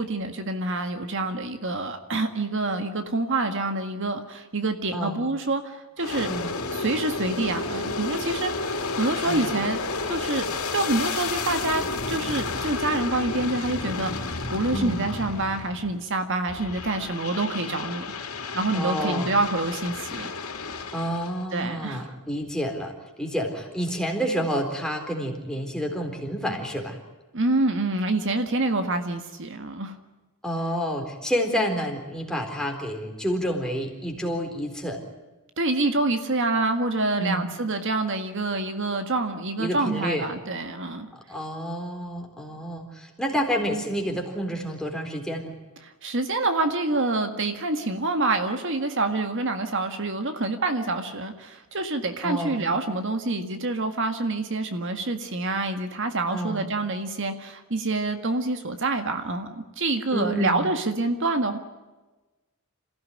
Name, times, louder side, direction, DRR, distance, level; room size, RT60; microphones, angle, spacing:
voice 1, 0.0-6.3 6.7-9.8 10.1-18.1 18.5-20.3 21.5-22.1 27.3-29.9 35.6-41.1 45.8-59.5 59.8-61.6, right 2 dB, 60° right, 7 dB, 1.8 m, -27 dB
Aircraft, 6.0-16.0 16.5-21.4, left 3 dB, 90° left, 2.5 m, -31 dB
voice 2, 14.7-15.0 18.7-19.3 20.9-27.0 30.4-35.0 37.2-37.4 39.6-40.3 41.3-45.5 52.2-52.7 56.3-56.7 60.1-60.7, equal, 5° left, 1 dB, 4.0 m, -29 dB
27.5 x 16.0 x 9.7 m, 1.2 s
head